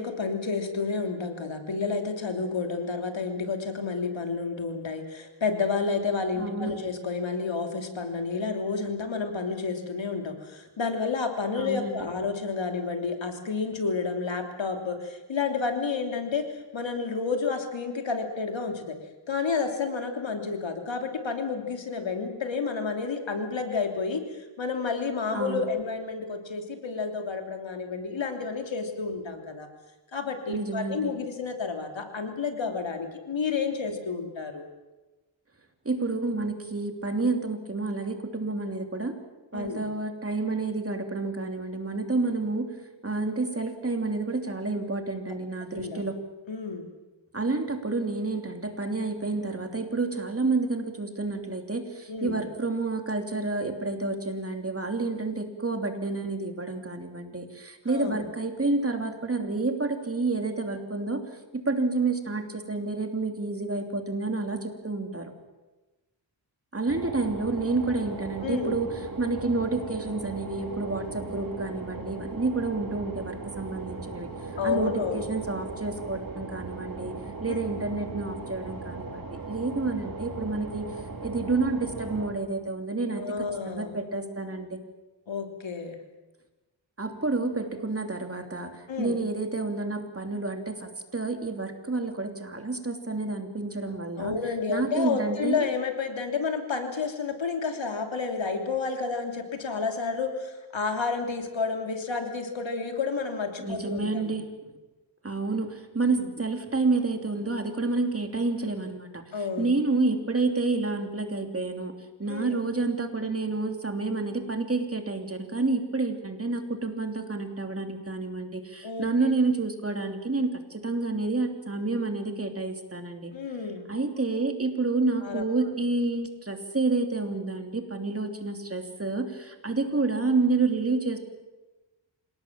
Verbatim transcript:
ఒక పని చేస్తూనే ఉంటాం కదా! పిల్లలైతే చదువుకోవడం, తర్వాత ఇంటికొచ్చాక మళ్ళీ పనులుంటూ ఉంటాయి. పెద్దవాళ్ళైతే వాళ్ళ ఇంటి అవును. పనులు చేసుకొని, మళ్ళీ ఆఫీస్ పనులని ఇలా రోజంతా మనం పనులు చేస్తూనే ఉంటాం. దానివల్ల ఆ పనుల యొక్క అవునండి. ఆలోచన గానివ్వండి, ఆ స్క్రీన్ చూడడం, ల్యాప్‌టాప్ ఇలాంటివన్నీ ఏంటంటే, మనల్ని రోజు ఆ స్క్రీన్‌కి కనెక్టెడ్‌గా ఉంచుతాయి. కానీ అది అస్సలు మనకు మంచిది కాదు. కాబట్టి పని ముగిసిన వెంటనే మనం అనేది అన్‌ప్లగ్ అయిపోయి, మనం మళ్ళీ మామూలు అవును. ఎన్విరాన్మెంట్‌కొచ్చేసి పిల్లలతో గడపడం గానివ్వండి, ఇలాంటివన్నీ చేస్తూ ఉంటాం కదా! కాబట్టి పని నిజమండి. ముగిసిన తర్వాత అన్‌ప్లగ్ అవ్వడానికి మీరేం చేస్తూ ఉంటారు? ఇప్పుడు మనకి పని ఎంత ముఖ్యమో, అలాగే కుటుంబం అనేది కూడా వాళ్ళతో హ్మ్. టైం అనేది గడపడం కానివ్వండి, మనతో మనము ఆహ్, అంటే సెల్ఫ్ టైమ్ అనేది కూడా చాలా ఇంపార్టెంట్ అండి నా తప్పకుండా. దృష్టిలో. హ్మ్. అలాంటప్పుడు నేనేంటంటే పని అయిపోయిన తర్వాత ఇప్పుడు చాలామంది గనుక చూస్తున్నట్లయితే ఈ హ్మ్. వర్క్ ఫ్రమ్ కల్చర్ ఎప్పుడైతే వచ్చిందండి వాళ్ళేంటంటే ఎక్కువ బర్డెన్ అనేది ఇవ్వడం కానివ్వండి, ఆ! లేదా వర్క్ అయిపోయిన తర్వాత కూడా రేపటికి ఏదైతే వర్క్ ఉందో ఇప్పటి నుంచి మీరు స్టార్ట్ చేసేయండి. రేపు మీకు ఈజీగా అయిపోతుంది అని అలా చెప్తూ ఉంటారు. అలాంటి టైంలో నేను కూడా ఏంటనంటే, హ్మ్. ఇప్పుడు మనకి నోటిఫికేషన్స్ అనేవి ఇప్పుడు వాట్సాప్ గ్రూప్ కానివ్వండి, ఇవన్నీ కూడా ఉంటూ ఉంటాయి వర్క్‌కి సంబంధించినవి. ఆ అవునవును. నోటిఫికేషన్స్ ఆఫ్ చేసుకోవడం కానివ్వండి, లేదా హ్మ్. ఇంటర్నెట్‌ని ఆఫ్ చేయడం కానివ్వండి. లేదు అనంటే ఇప్పుడు మనకి ఇది డు నాట్ డిస్టర్బ్ మోడ్ ఏదైతే ఉందో నేనైతే ఖచ్చితంగా ఆ! పెట్టేస్తానండి. ఓకే. అప్పుడు పెట్టుకున్న తర్వాత నేను హ్మ్. ఏదైతే ఉందో నా పనులు అంటే ఫస్ట్ ఈ వర్క్ వల్ల కూడా చాలా స్ట్రెస్ అనేది అనిపించడం వల్ల అవునండి. అంటే ఆ నాకేంటంటే ఒత్తిడిలో ఏమైపోయిద్దంటే మనం పని చేస్తున్నప్పుడు ఇంకా అసలు ఆపలేము. ఇది అయిపోవాలి కదా! అని చెప్పి చాలా సార్లు ఆహారం తీసుకోవడం, విశ్రాంతి తీసుకోవడం ఇవి కూడా మనం మర్చిపోతూ నిజమే ఉంటాం. అండి. అవును. మన హ్మ్. సెల్ఫ్ టైమ్ ఏదైతే ఉందో అది కూడా మనం కేటాయించలేమనమాట. అవును. నేను ఎప్పుడైతే ఇలా అన్‌ప్లగ్ అయిపోయానో, నా హ్మ్. రోజంతా కూడా నేను సమయం అనేది పనికే కేటాయించాను. కానీ ఇప్పుడేంటంటే నా కుటుంబంతో కనెక్ట్ అవ్వడానికి కానివ్వండి, నన్ను ఓకే. నేను చూసుకోవడానికి నేను ఖచ్చితంగా అనేది ఆ సమయం అనేది కేటాయిస్తానండి. హ్మ్. అయితే ఇప్పుడు నాకు చాలా ఈ బావుంది. స్ట్రెస్ ఏదైతే ఉందో అండి, పనిలో వచ్చిన స్ట్రెస్ అది కూడా నేను రిలీవ్ చేసు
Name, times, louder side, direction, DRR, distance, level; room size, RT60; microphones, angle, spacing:
voice 1, 0.0-19.0 19.3-29.7 30.1-34.7 39.5-39.8 45.7-46.0 46.5-46.9 52.1-52.4 57.9-58.3 68.4-68.8 74.6-75.2 77.5-77.9 83.2-83.9 85.3-86.0 88.9-89.1 94.2-104.3 106.0-106.3 109.3-109.7 112.3-112.6 118.8-119.4 123.3-123.9 125.2-125.4, left 4 dB, 75° left, 4 dB, 3.2 m, -30 dB
voice 2, 6.3-6.8 11.6-12.0 25.3-25.6 30.5-31.1 35.8-39.1 39.5-42.7 43.0-46.1 47.3-61.2 61.6-65.3 66.7-74.3 74.6-77.1 77.4-80.9 81.2-84.7 87.0-94.3 94.7-95.7 103.6-104.5 105.2-111.9 112.2-123.3 123.9-131.2, right 3 dB, 30° right, 5 dB, 3.0 m, -29 dB
sound 1, 66.9-82.3, right 3 dB, 45° right, 3.0 m, -38 dB
27.0 x 18.5 x 7.4 m, 1.1 s
wide cardioid pair, 85°, 46 cm